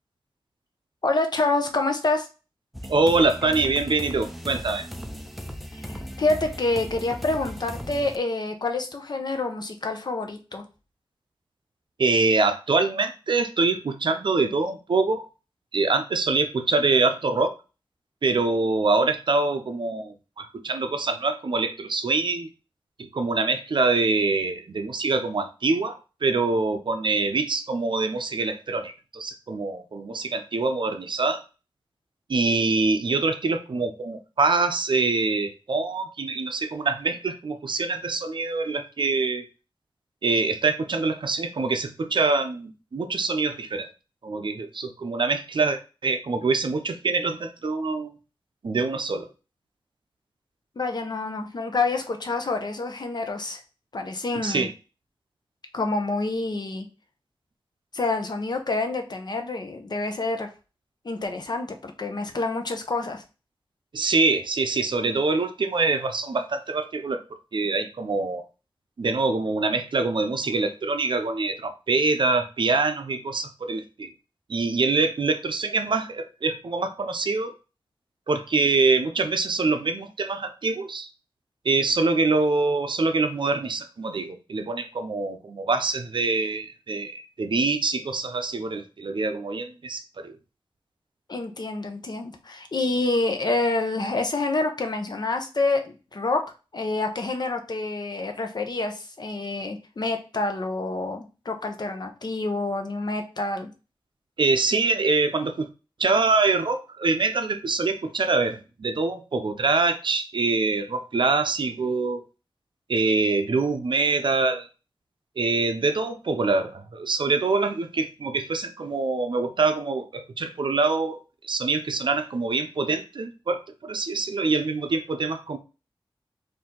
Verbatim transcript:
Hola Charles, ¿cómo estás? Hola Fanny, bien, bien, ¿y tú? Cuéntame. Fíjate que quería preguntarte eh, ¿cuál es tu género musical favorito? Eh, actualmente estoy escuchando de todo un poco. Eh, antes solía escuchar eh, harto rock, pero ahora he estado como escuchando cosas nuevas como electro swing, que es como una mezcla de, de música como antigua, pero con eh, beats como de música electrónica. Entonces como, como música antigua modernizada. Y, y otros estilos como, como fuzz, eh, funk y, y no sé, como unas mezclas, como fusiones de sonido en las que eh, estás escuchando las canciones como que se escuchan muchos sonidos diferentes, como que es como una mezcla, de- como que hubiese muchos géneros dentro de uno, de uno solo. Vaya, no, no, nunca había escuchado sobre esos géneros. Parecen Sí, como muy, o sea, el sonido que deben de tener eh, debe ser interesante porque mezclan muchas cosas. sí, sí, sí, sobre todo el último es son bastante particular porque hay como, de nuevo, como una mezcla como de música electrónica con eh, trompetas, pianos y cosas por el estilo. Y, y el electro swing es más, es como más conocido porque muchas veces son los mismos temas antiguos, eh, solo que, lo, solo que los modernizan, como te digo, y le ponen como, como bases de, de, de beats y cosas así por el estilo, queda como bien, bien simpático. Entiendo, entiendo. Y el- ese género que mencionaste, rock, eh, ¿a qué género te referías? Eh, ¿metal o rock alternativo, new metal? Eh, sí, eh, cuando escuchaba eh, rock, eh, metal, le solía escuchar, a ver, de todo un poco, thrash, eh, rock clásico, eh, groove metal, eh, de todo un poco, la verdad. Sobre todo las, las que como que fuesen como, me gustaba como escuchar por un lado sonidos que sonaran como bien potentes, fuertes, por así decirlo, y al mismo tiempo temas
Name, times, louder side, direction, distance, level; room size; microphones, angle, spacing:
voice 1, 1.0-2.3 5.8-10.6 50.8-53.6 53.9-54.7 55.7-56.9 57.9-60.5 61.0-63.2 91.3-96.4 96.7-103.7, left 2 dB, 50° left, 0.7 m, -27 dB
sound 1, 2.7-8.2, equal, ahead, 0.5 m, -37 dB
voice 2, 2.9-4.9 12.0-15.3 15.7-17.5 18.2-22.5 23.0-31.4 32.3-39.5 40.2-43.9 44.2-48.1 48.6-49.3 54.4-54.7 63.9-68.5 69.0-74.1 74.5-77.5 78.3-81.1 81.6-90.4 104.4-105.7 106.0-112.2 112.9-114.7 115.4-125.6, right 3 dB, 60° right, 0.5 m, -25 dB
4.3 x 2.6 x 3.7 m
wide cardioid pair, 105°, 9 cm